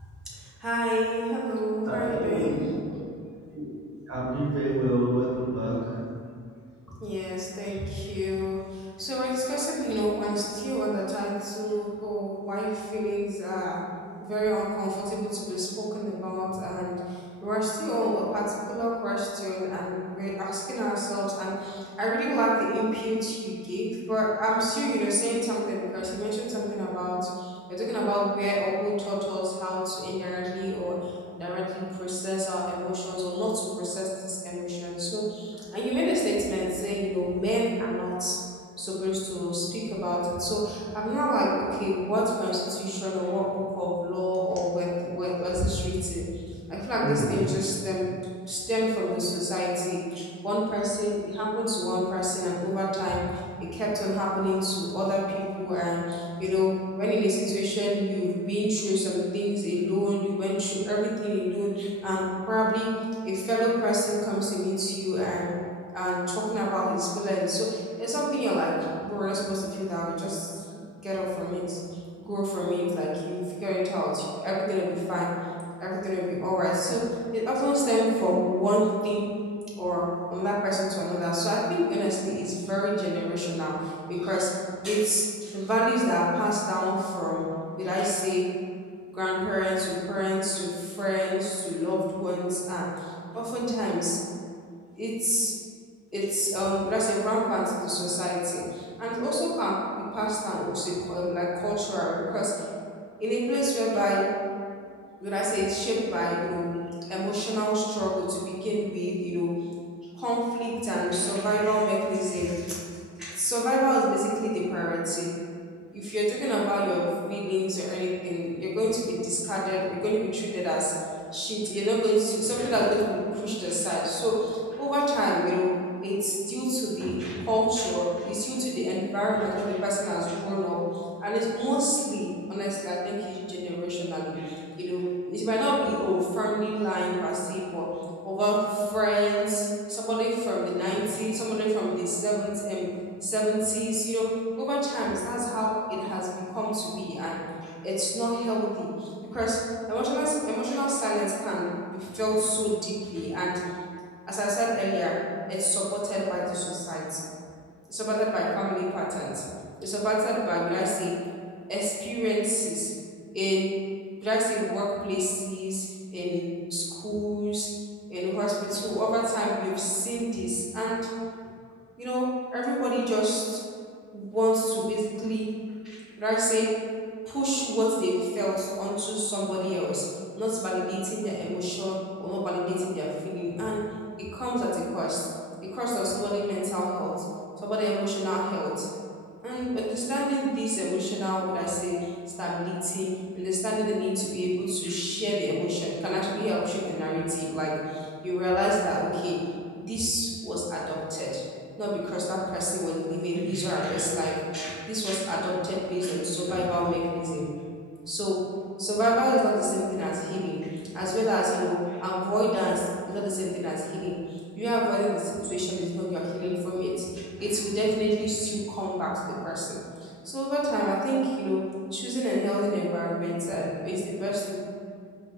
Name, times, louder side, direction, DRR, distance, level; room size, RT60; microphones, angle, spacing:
voice 1, 0.3-2.6 7.0-13.8 14.2-38.4 38.8-48.1 48.5-65.5 65.9-70.7 71.0-71.8 72.2-75.3 75.8-79.3 79.8-87.5 87.8-88.5 89.1-94.2 94.9-95.6 96.1-102.7 103.2-104.3 105.2-106.8 107.1-109.7 110.1-112.8 113.2-115.4 115.9-120.9 121.3-137.9 138.2-142.9 143.2-153.8 154.3-155.2 155.5-157.2 157.9-159.4 159.8-161.2 161.7-162.9 163.3-163.8 164.2-165.9 166.1-167.7 168.1-171.1 172.0-173.6 174.1-175.5 175.8-176.8 177.3-180.1 180.4-183.8 184.2-185.3 185.6-187.2 187.6-188.9 189.4-192.1 192.4-199.4 199.7-201.5 201.8-207.5 208.1-208.5 208.8-224.6, equal, ahead, -8 dB, 1.1 m, -28 dB
voice 2, 1.9-3.0 3.5-3.7 4.1-6.0 45.6-45.7 47.0-47.3, right 1 dB, 60° right, -5 dB, 1.1 m, -28 dB
5.1 x 2.2 x 3.6 m, 2.2 s
cardioid pair, 105°, 29 cm